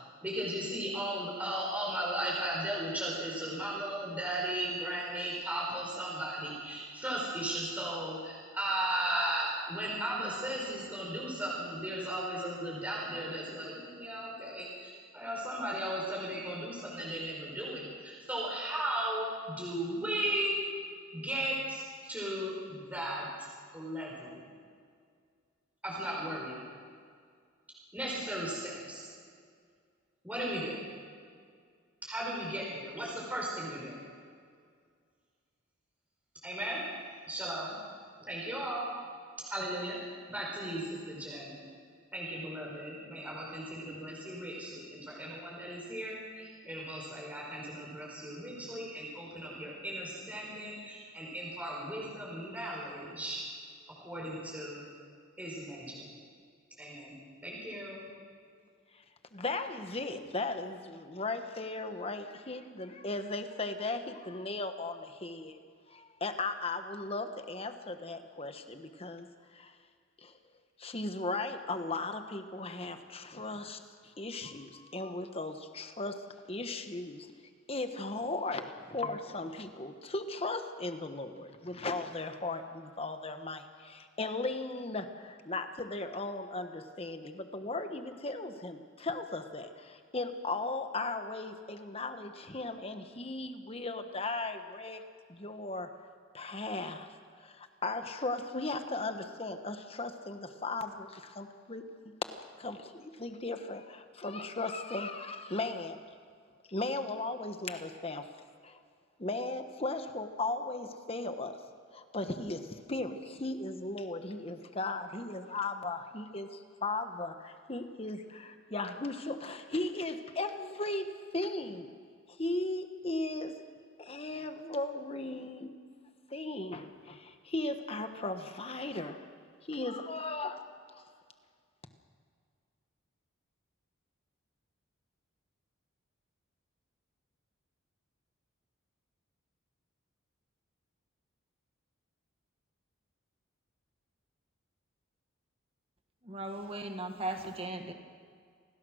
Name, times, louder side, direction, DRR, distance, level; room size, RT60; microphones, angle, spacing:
voice 1, 0.2-20.5 21.1-23.3 23.7-24.4 25.8-26.7 27.9-29.0 30.2-30.8 32.0-34.0 36.4-36.8 37.3-37.7 38.2-38.8 39.5-40.0 40.3-41.6 42.1-53.4 54.0-54.8 55.4-56.0 56.8-58.0, right 1 dB, 10° right, -4 dB, 4.9 m, -36 dB
voice 2, 59.3-65.6 65.9-69.3 69.5-69.7 70.2-70.3 70.8-76.2 76.5-77.3 77.7-95.0 95.3-95.9 96.3-101.8 102.6-106.0 106.7-108.3 108.6-108.8 109.2-111.6 111.9-121.9 122.4-123.5 124.0-125.8 126.3-129.3 129.7-130.7, left 2 dB, 30° left, 8 dB, 1.3 m, -37 dB
voice 3, 146.2-147.9, right 2 dB, 30° right, 5 dB, 1.7 m, -37 dB
27.5 x 18.5 x 6.4 m, 2.1 s
head